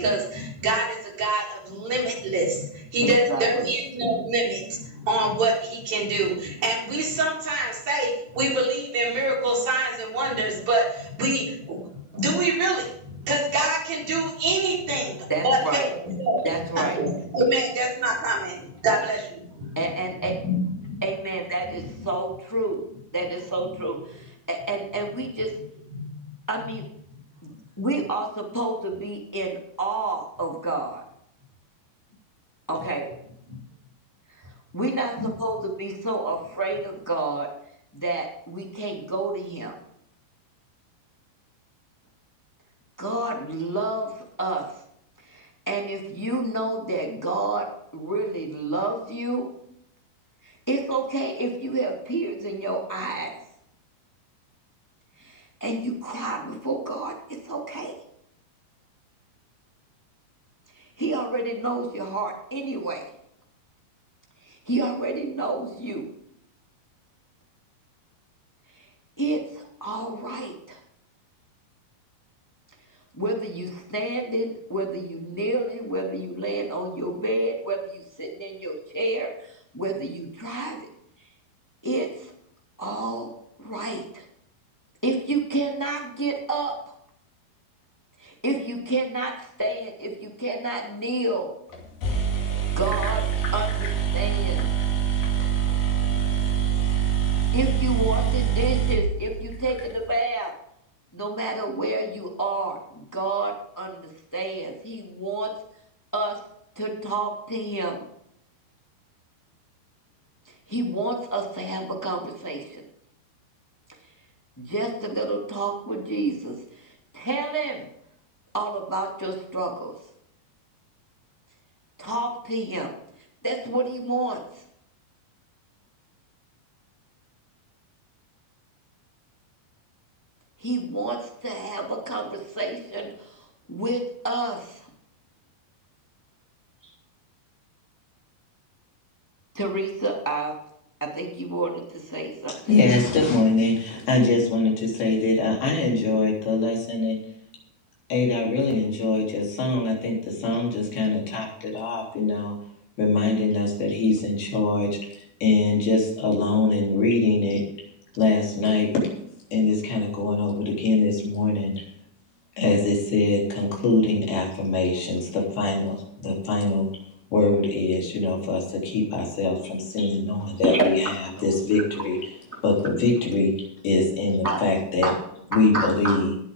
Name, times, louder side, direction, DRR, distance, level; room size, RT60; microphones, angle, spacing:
voice 1, 0.0-11.8 12.1-16.4 17.0-19.8 20.2-21.0 25.9-26.3, right 2 dB, 60° right, -3 dB, 6.0 m, -25 dB
voice 2, 3.0-3.7 15.3-15.9 16.4-17.0 19.7-20.3 21.0-22.8 23.1-25.5 26.5-26.8 27.4-27.5 27.8-31.0 32.7-33.1 34.7-37.5 37.9-39.7 43.0-44.7 45.2-47.7 47.9-49.5 50.4-53.4 55.2-57.9 60.7-63.0 64.4-66.1 68.7-68.8 69.2-70.8 73.1-80.8 81.8-82.3 82.8-83.3 83.6-84.2 85.0-86.7 88.2-91.5 92.7-93.2 93.5-94.7 97.5-100.5 101.1-105.5 106.1-106.4 106.7-108.0 110.4-112.8 114.6-117.9 118.5-119.9 122.0-122.9 123.4-124.6 130.6-134.9 139.5-140.5 141.0-142.7 170.6-170.8 171.4-171.5 171.7-171.8 174.4-174.6 175.0-175.1 175.7-176.2, right 2 dB, 5° left, -1 dB, 1.4 m, -29 dB
sound 1, 91.7-91.8 92.0-99.8, right 9 dB, 65° left, 4.2 m, -24 dB
voice 3, 142.7-147.2 148.1-152.6 153.0-157.6 158.2-158.9 159.5-161.8 162.6-166.9 167.3-171.1 171.4-172.2 172.6-173.5 173.8-175.1 175.5-176.4, left 3 dB, 85° left, -2 dB, 5.6 m, -23 dB
20.0 x 8.5 x 3.7 m, 0.70 s
omnidirectional pair, 4.8 m